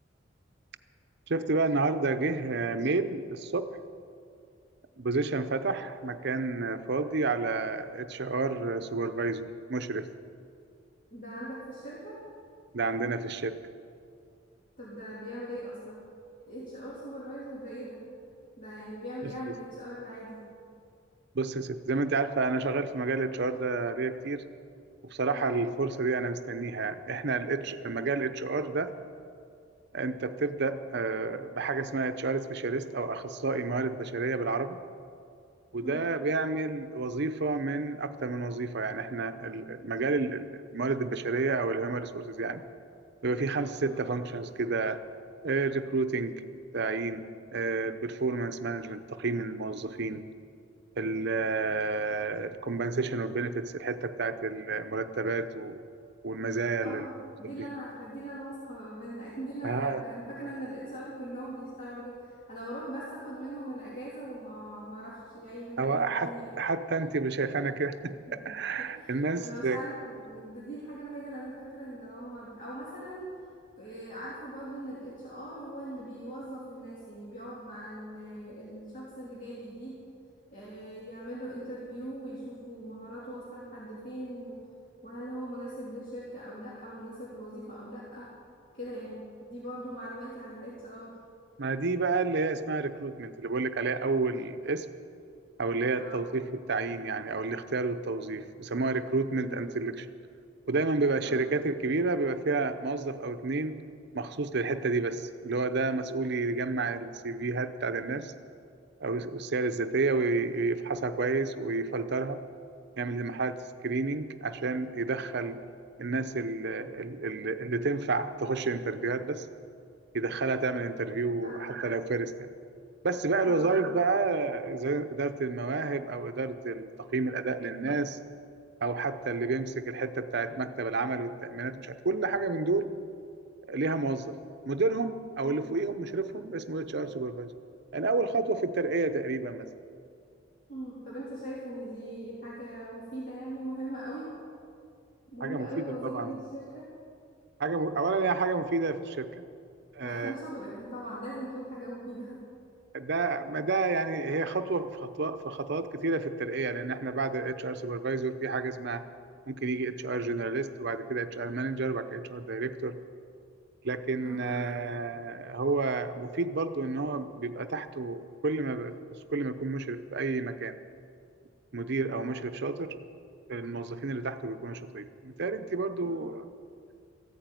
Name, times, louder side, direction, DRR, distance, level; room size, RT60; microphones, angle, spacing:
voice 1, 1.3-3.7 5.0-10.1 12.7-13.6 19.2-19.3 21.3-24.4 25.0-28.9 29.9-34.8 35.7-42.6 43.2-45.0 45.4-46.5 46.7-47.2 47.5-50.2 51.0-55.8 56.2-57.1 57.6-57.7 59.6-60.0 65.8-69.8 91.6-94.9 95.6-100.1 100.7-103.8 104.1-108.3 109.0-112.4 113.0-113.6 113.8-115.6 116.0-119.5 120.1-122.5 123.0-128.2 128.8-132.9 133.7-134.4 134.7-137.5 137.9-139.7 145.4-146.3 147.6-149.3 149.9-150.3 152.9-159.0 159.5-163.0 163.8-170.8 171.7-173.0 173.5-176.5, right 3 dB, 60° right, 10 dB, 0.7 m, -30 dB
voice 2, 11.1-12.2 14.8-16.0 16.5-18.0 18.6-20.5 25.3-25.6 35.8-36.1 43.8-44.0 56.8-66.5 68.3-73.3 73.8-80.0 80.5-84.6 85.0-88.3 88.7-91.2 96.0-96.2 99.4-99.7 101.2-101.4 121.4-121.7 123.4-123.9 135.4-135.7 140.7-144.3 145.3-146.9 150.0-152.4 164.2-164.8 176.0-176.3, right 1 dB, 45° left, -8 dB, 3.0 m, -41 dB
14.5 x 9.2 x 9.1 m, 2.4 s
head